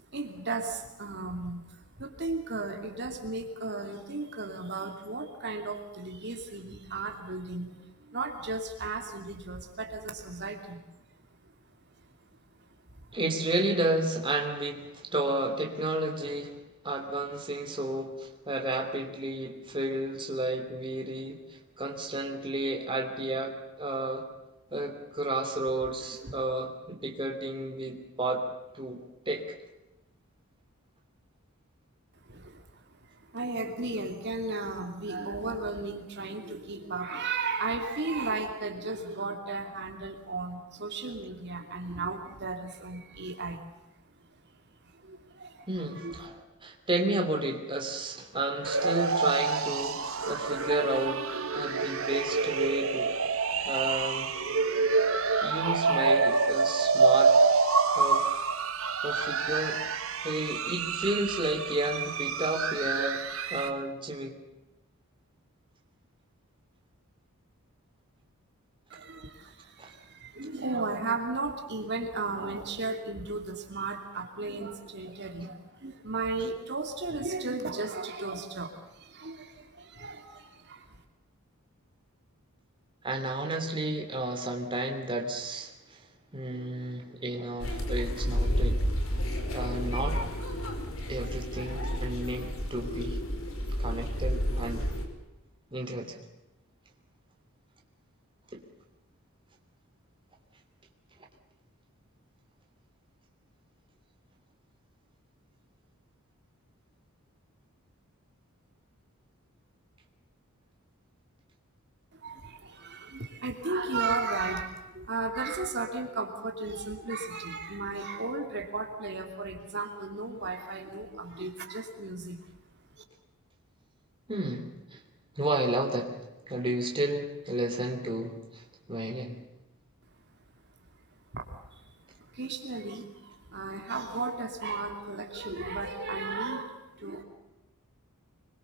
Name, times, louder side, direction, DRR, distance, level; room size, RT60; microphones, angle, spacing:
voice 1, 0.0-7.7 8.0-10.8 26.2-26.3 32.2-32.8 33.1-43.6 45.0-46.2 68.9-81.0 112.1-122.4 123.0-123.1 131.3-131.5 131.7-132.0 132.3-137.2, right 3 dB, 50° right, 4 dB, 2.8 m, -35 dB
voice 2, 13.1-16.6 16.8-21.4 21.8-24.2 24.7-28.4 28.7-29.0 29.3-29.4 45.7-51.3 51.5-53.1 53.6-54.3 55.4-57.4 57.9-58.3 59.0-59.8 60.2-63.2 63.5-64.3 69.8-69.9 83.0-86.0 86.3-88.8 89.5-90.2 91.1-93.2 93.8-94.8 95.7-96.2 98.5-98.6 124.3-125.0 125.4-126.2 126.5-128.6 128.9-129.4, right 1 dB, 20° right, 2 dB, 3.1 m, -32 dB
sound 1, 48.6-63.7, right 4 dB, 65° right, 2.0 m, -27 dB
sound 2, 87.6-95.1, equal, 65° left, 4.9 m, -31 dB
26.0 x 22.5 x 6.9 m, 0.98 s
head